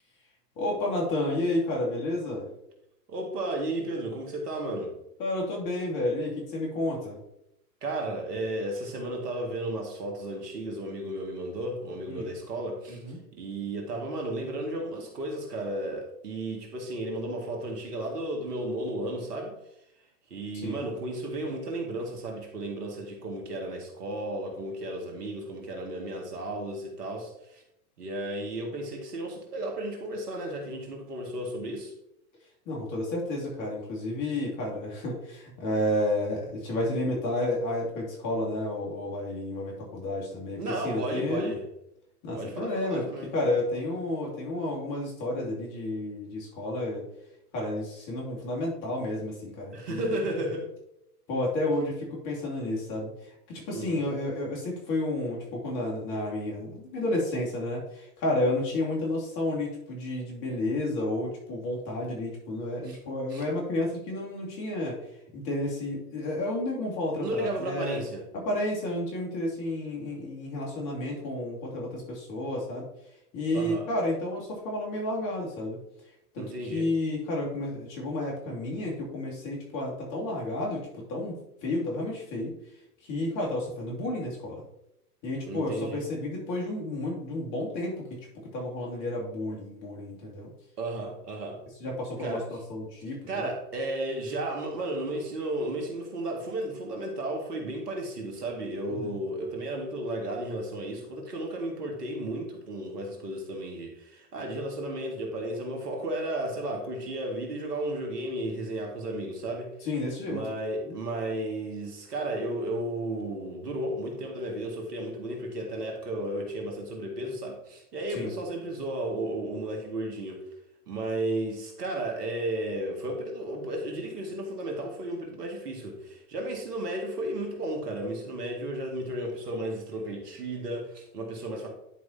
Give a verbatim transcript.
Opa, Natan, e aí, cara, beleza? Opa, e aí, Pedro, como que você tá, mano? Cara, eu tô bem, velho. E aí, o que que você me conta? Cara, é, essa semana eu tava vendo umas fotos antigas, um amigo meu me mandou, um amigo meu da Hum, escola, uhum. e eu tava, mano, lembrando de algumas coisas, cara. E, tipo assim, ele mandou uma foto antiga lá do, do meu nono ano, sabe? E, mano, Sim. com isso veio muita lembrança, sabe? Tipo, lembrança de como que era na escola, como que eram os amigos, como que eram minha- minhas aulas e tal. E aí eu pensei que seria um assunto legal pra gente conversar, né? Já que a gente nunca conversou sobre isso. Não, com toda certeza, cara. Inclusive, cara, é, a gente vai se limitar à época de escola, né? Ou, ou aí envolver faculdade também. Porque assim, Não, eu pode, tenho. pode. Não, sem Pode falar problema. faculdade Porque, também. cara, eu tenho, eu tenho algumas histórias ali de, de escola, cara, ensino fundamental mesmo, assim, cara, que. Pô, até hoje eu fico pensando nisso, sabe? Porque, tipo assim, eu, Uhum. eu, eu sempre fui um, tipo, quando na, na minha, minha adolescência, né? Cara, eu não tinha muita noção ali, tipo, de, de beleza ou, tipo, vontade ali, tipo, não é, tipo, eu era uma criança que não, não tinha interesse, é, eu não tenho como falar outra Não ligava frase, pra é, aparência. aparência, eu não tinha interesse em, em, em relacionamento com, com outras pessoas, sabe? E, Aham. cara, então eu só ficava lá meio largado, sabe? Tanto Entendi. que, cara, eu come- chegou uma época minha que eu comecei, tipo, a tá tão largado, tipo, tão feio, tava realmente feio, que, cara, eu tava sofrendo bullying na escola. E aí, tipo, eu só Entendi. percebi depois de um, muito- de um bom tempo que, tipo, o que tava rolando ali era bullying, bullying, entendeu? Aham, aham. Você já passou por alguma Cara, situação do tipo, assim? cara, é, já, ma- mano, no meu ensino, no meu ensino funda- funda- fundamental foi bem parecido, sabe? Eu, Uhum. eu também era muito largado em relação a isso, contanto que eu nunca me importei muito com, com essas coisas também de, ah, de relacionamento, de aparência. Meu foco era, sei lá, curtir a vida e jogar um videogame e resenhar com os amigos, sabe? Sim, desse jeito. Mas, mas cara, eu, eu durou muito tempo da minha vida, eu sofria muito bullying, porque até na época eu, eu tinha bastante sobrepeso, sabe? E aí o pessoal Sim. sempre zoa o, o moleque gordinho. Mas, cara, é, foi um período, eu diria que o ensino fundamental foi um período mais difícil. Já meu ensino médio foi muito bom, cara. Meu ensino médio eu já me tornei uma pessoa mais extrovertida, uma pessoa mais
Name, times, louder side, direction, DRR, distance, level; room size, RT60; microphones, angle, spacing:
voice 1, 0.6-2.5 5.2-7.2 12.1-12.3 12.9-13.2 20.5-20.9 32.7-41.5 42.2-43.1 43.3-47.0 47.5-50.2 51.3-65.0 65.3-68.0 68.3-72.9 73.3-75.8 76.3-76.4 76.7-82.5 83.0-84.6 85.2-90.5 91.8-93.5 98.9-99.1 109.8-110.4 110.8-110.9 118.1-118.3, left 1 dB, 40° left, -3 dB, 2.8 m, -31 dB
voice 2, 3.1-4.9 7.8-13.0 13.3-19.5 20.3-27.6 28.0-31.9 40.6-41.6 42.3-43.3 49.7-50.7 53.7-54.0 62.8-63.0 63.3-63.4 67.2-68.2 73.5-73.9 76.4-76.9 85.5-86.0 90.8-91.6 92.2-92.4 93.3-109.7 110.3-120.4 120.9-131.7, right 1 dB, 80° right, 1 dB, 2.1 m, -33 dB
11.0 x 4.8 x 2.8 m, 0.81 s
hypercardioid pair, 105°, 47 cm